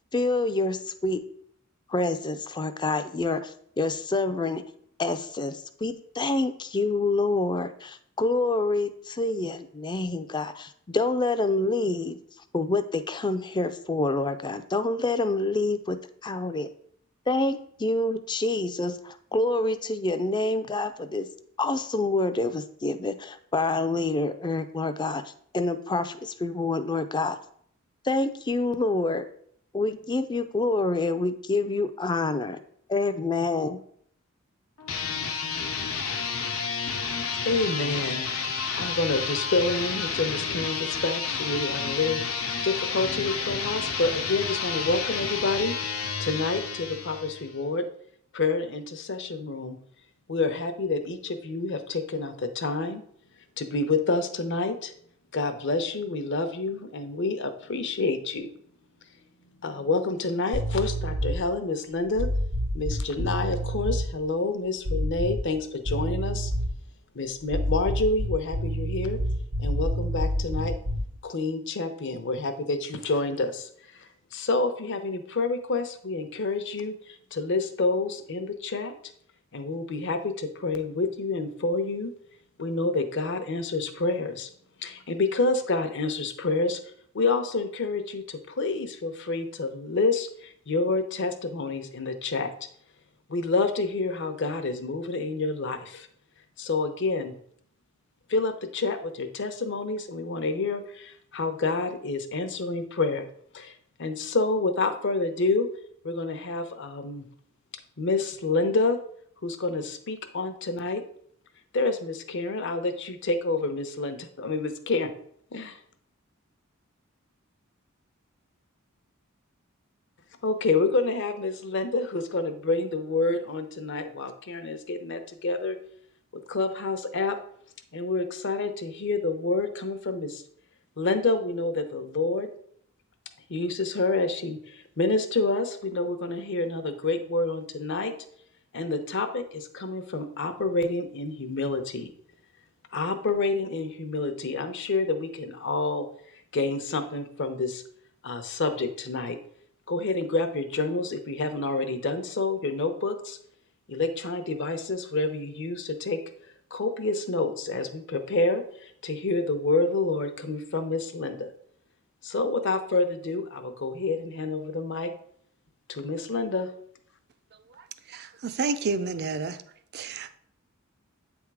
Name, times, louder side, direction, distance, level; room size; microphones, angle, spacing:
voice 1, 0.1-1.2 1.9-4.6 5.0-12.2 12.5-16.7 17.3-21.3 21.6-27.4 28.0-29.2 29.7-32.6 32.9-33.8, left 2 dB, 20° left, 0.4 m, -27 dB
sound 1, 34.8-47.6, left 5 dB, 90° left, 1.0 m, -31 dB
voice 2, 37.4-42.2 42.6-47.8 48.3-49.8 50.3-53.0 53.6-54.9 55.3-58.5 59.6-62.3 62.7-66.5 67.1-69.2 69.6-70.7 71.2-78.9 79.5-82.1 82.6-84.5 84.8-86.8 87.1-92.5 93.3-96.1 96.6-97.3 98.3-103.3 103.5-103.7 104.0-105.7 106.0-107.3 108.0-109.0 109.4-111.0 111.7-115.1 115.5-115.8 120.4-125.8 126.5-127.4 127.9-130.4 131.0-132.5 133.5-138.1 138.7-142.1 142.9-146.0 146.5-147.8 148.2-149.4 149.9-153.4 153.9-156.2 156.7-161.5 162.2-165.1 165.9-166.7, left 3 dB, 60° left, 0.8 m, -28 dB
sound 2, 60.5-61.5 62.1-64.1 64.8-65.6 65.9-66.8 67.5-71.1, equal, 75° right, 1.4 m, -28 dB
voice 3, 167.8-169.6 169.9-170.4, right 4 dB, 50° right, 0.5 m, -31 dB
8.5 x 3.6 x 4.7 m
head